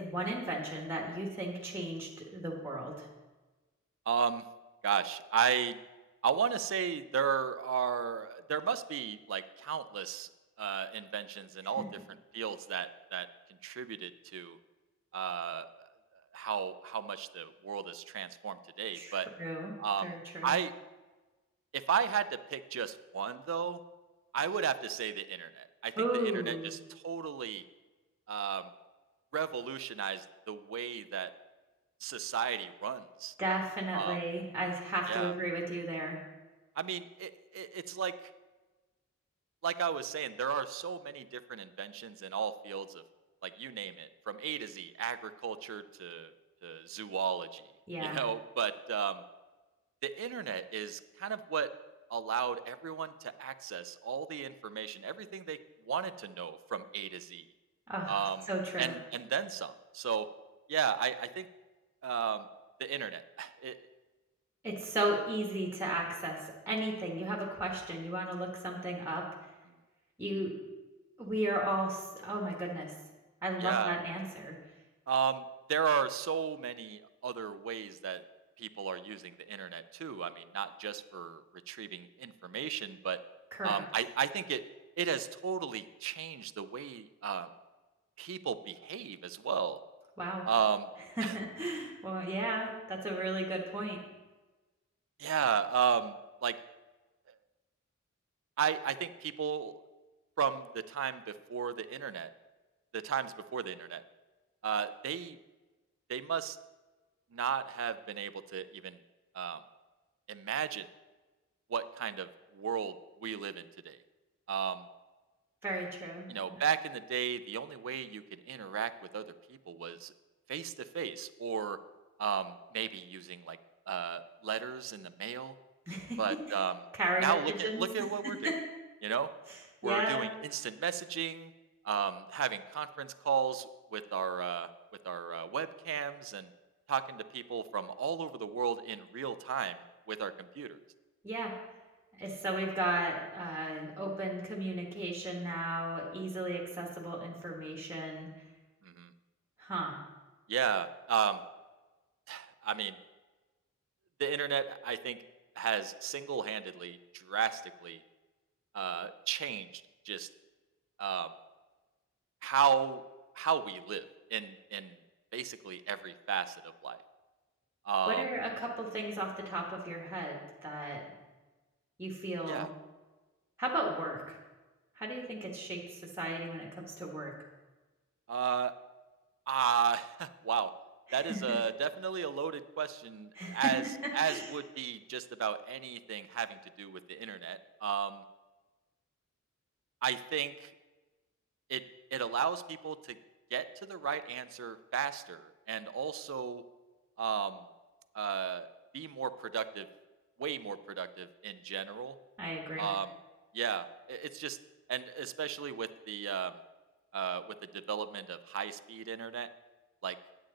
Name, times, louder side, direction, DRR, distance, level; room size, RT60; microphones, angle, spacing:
voice 1, 0.0-3.1 11.8-11.9 18.9-19.7 20.0-20.5 26.0-26.7 33.4-36.2 47.9-48.2 57.9-58.1 58.5-58.9 64.6-69.3 70.2-70.6 71.2-72.9 73.4-74.6 83.5-83.8 90.2-90.5 91.2-94.0 115.6-116.6 125.9-126.4 126.9-128.6 129.8-130.3 141.2-141.5 142.2-148.3 149.6-150.0 168.1-171.0 172.0-172.7 173.6-174.4 175.0-177.3 181.1-181.6 183.3-184.5 202.4-202.9, right 1 dB, 10° right, -1 dB, 1.3 m, -35 dB
voice 2, 4.1-4.4 4.8-5.8 6.2-10.3 10.6-11.8 12.3-13.3 13.6-14.6 15.1-15.9 16.3-19.3 19.8-20.2 20.4-20.7 21.7-23.8 24.3-27.6 28.3-28.7 29.3-31.3 32.0-33.3 33.9-34.2 35.1-35.3 36.8-38.1 39.6-43.0 43.4-46.3 46.6-47.6 48.0-49.2 50.0-51.7 52.1-55.6 55.9-57.4 58.1-58.5 58.8-60.3 60.7-61.5 62.0-62.5 62.8-63.8 73.6-74.0 75.1-75.4 75.7-78.2 78.6-83.2 83.6-84.6 85.0-87.5 88.2-89.8 90.5-90.9 91.2-91.3 95.2-96.5 98.6-99.8 100.4-102.3 102.9-104.0 104.6-105.4 106.1-106.6 107.3-109.0 109.3-109.6 110.3-110.9 111.7-112.3 112.5-112.9 113.2-114.0 114.5-114.8 115.7-115.8 116.3-120.1 120.5-121.8 122.2-123.6 123.9-125.5 126.2-126.8 127.2-128.5 129.0-129.3 129.8-131.5 131.8-134.7 135.0-136.5 136.9-139.8 140.1-140.8 148.8-149.1 150.5-151.4 152.3-153.0 154.2-155.2 155.6-158.0 158.7-160.3 161.0-161.3 162.4-163.0 163.4-165.0 165.3-167.0 167.9-168.2 172.5-172.7 178.3-178.7 179.5-180.7 181.1-183.8 184.1-188.2 190.0-190.7 191.7-191.8 192.1-193.2 193.5-196.6 197.2-197.6 198.1-198.7 198.9-199.9 200.4-202.1 202.8-203.2 203.5-204.6 204.9-206.5 207.1-209.5 210.0-210.2, right 7 dB, 70° right, 14 dB, 0.4 m, -34 dB
9.0 x 8.8 x 3.8 m, 1.2 s
head